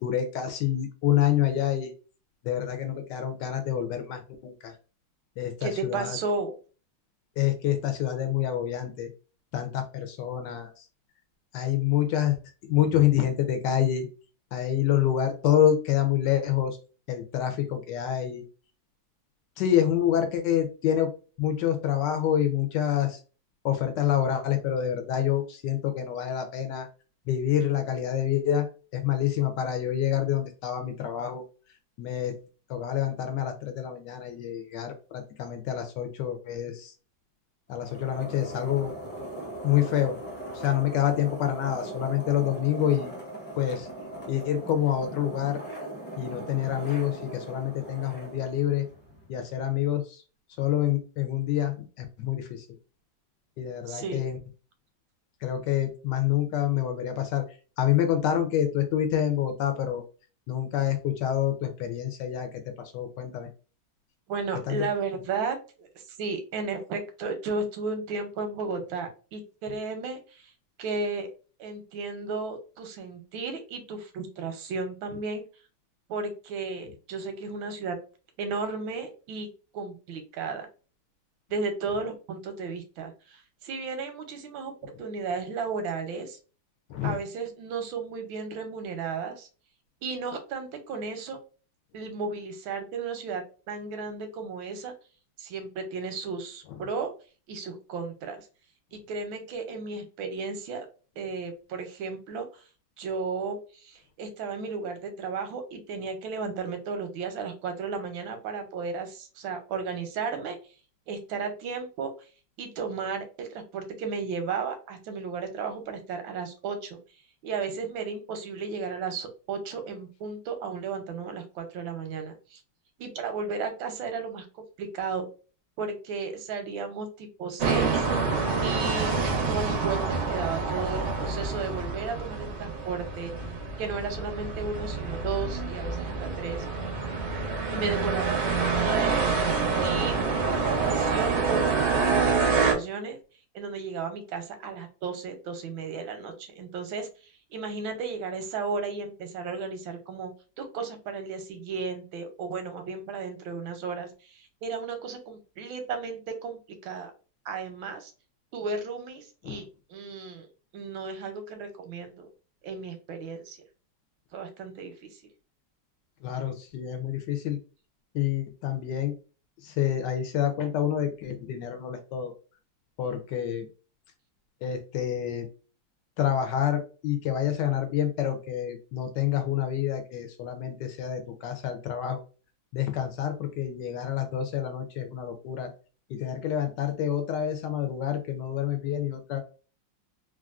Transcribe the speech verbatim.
duré casi un año allá y de verdad que no me quedaron ganas de volver más nunca. Esta ¿Qué te ciudad, pasó? es que esta ciudad es muy agobiante, tantas personas, hay muchas, muchos indigentes de calle, ahí los lugares, todo queda muy lejos, el tráfico que hay. Sí, es un lugar que, que tiene muchos trabajos y muchas ofertas laborales, pero de verdad yo siento que no vale la pena vivir. La calidad de vida es malísima. Para yo llegar de donde estaba mi trabajo, me tocaba levantarme a las tres de la mañana y llegar prácticamente a las ocho. Es, a las ocho de la noche es algo muy feo. O sea, no me quedaba tiempo para nada, solamente los domingos y pues ir como a otro lugar y no tener amigos y que solamente tengas un día libre y hacer amigos solo en, en un día es muy difícil. Y de verdad Sí. que creo que más nunca me volvería a pasar. A mí me contaron que tú estuviste en Bogotá, pero nunca he escuchado tu experiencia ya. ¿Qué te pasó? Cuéntame. Bueno, Estando... la verdad, sí, en efecto, yo estuve un tiempo en Bogotá y créeme que entiendo tu sentir y tu frustración también, porque yo sé que es una ciudad enorme y complicada desde todos los puntos de vista. Si bien hay muchísimas oportunidades laborales, a veces no son muy bien remuneradas y no obstante con eso, el movilizarte en una ciudad tan grande como esa siempre tiene sus pros y sus contras. Y créeme que en mi experiencia, eh, por ejemplo, yo estaba en mi lugar de trabajo y tenía que levantarme todos los días a las cuatro de la mañana para poder, as- o sea, organizarme, estar a tiempo y tomar el transporte que me llevaba hasta mi lugar de trabajo para estar a las ocho. Y a veces me era imposible llegar a las ocho en punto, aún levantándome a las cuatro de la mañana. Y para volver a casa era lo más complicado, porque salíamos tipo seis y con vuelta quedaba todo el proceso de volver a tomar el transporte, que no era solamente uno, sino dos y a veces hasta tres. Y me demoraba mucho y ocasiones en donde llegaba a mi casa a las doce, doce y media de la noche. Entonces, imagínate llegar a esa hora y empezar a organizar como tus cosas para el día siguiente, o bueno, más bien para dentro de unas horas. Era una cosa completamente complicada. Además, tuve roomies y mm, no es algo que recomiendo en mi experiencia. Fue bastante difícil. Claro, sí, es muy difícil. Y también se, ahí se da cuenta uno de que el dinero no lo es todo. Porque este, trabajar y que vayas a ganar bien, pero que no tengas una vida que solamente sea de tu casa al trabajo, descansar, porque llegar a las doce de la noche es una locura y tener que levantarte otra vez a madrugar, que no duermes bien y otra,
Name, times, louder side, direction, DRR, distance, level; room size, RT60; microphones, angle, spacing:
voice 1, 0.0-1.9 2.4-4.7 5.4-6.2 7.4-9.1 9.5-10.7 11.5-12.4 12.7-14.1 14.5-16.8 17.1-18.4 19.6-21.1 21.4-23.2 23.6-26.9 27.3-28.7 28.9-31.4 32.0-32.3 32.7-36.9 37.7-38.9 39.6-40.2 40.5-43.1 43.5-43.9 44.3-45.6 46.2-48.8 49.3-50.2 50.6-52.7 53.6-54.4 55.4-57.4 57.8-60.0 60.5-62.5 62.9-63.5 64.7-64.8 86.9-87.2 159.4-159.6 166.2-167.6 168.1-169.1 169.6-172.3 173.0-173.7 174.6-175.5 176.2-182.2 182.7-185.7 186.1-189.4, left 10 dB, 75° left, 7 dB, 1.1 m, -27 dB
voice 2, 5.6-6.5 53.9-54.2 64.3-70.5 70.8-71.3 71.6-75.4 76.1-78.0 78.4-79.5 79.7-80.7 81.5-86.4 87.0-89.5 90.0-91.4 91.9-94.9 95.4-97.1 97.5-98.5 98.9-100.9 101.2-102.6 103.0-110.6 111.1-112.1 112.6-117.0 117.4-122.6 123.0-125.3 125.8-128.0 128.6-129.2 129.5-133.3 133.8-136.6 137.7-143.2 143.5-150.3 150.6-157.1 157.4-158.1 158.5-160.5 160.7-162.3 162.6-163.6 164.3-165.1, right 4 dB, 90° right, 7 dB, 1.5 m, -34 dB
sound 1, 37.7-49.3, right 1 dB, 10° left, 0.4 m, -40 dB
sound 2, 127.6-142.7, right 4 dB, 70° right, 0.6 m, -27 dB
3.3 x 2.4 x 2.3 m, 0.35 s
omnidirectional pair, 2.1 m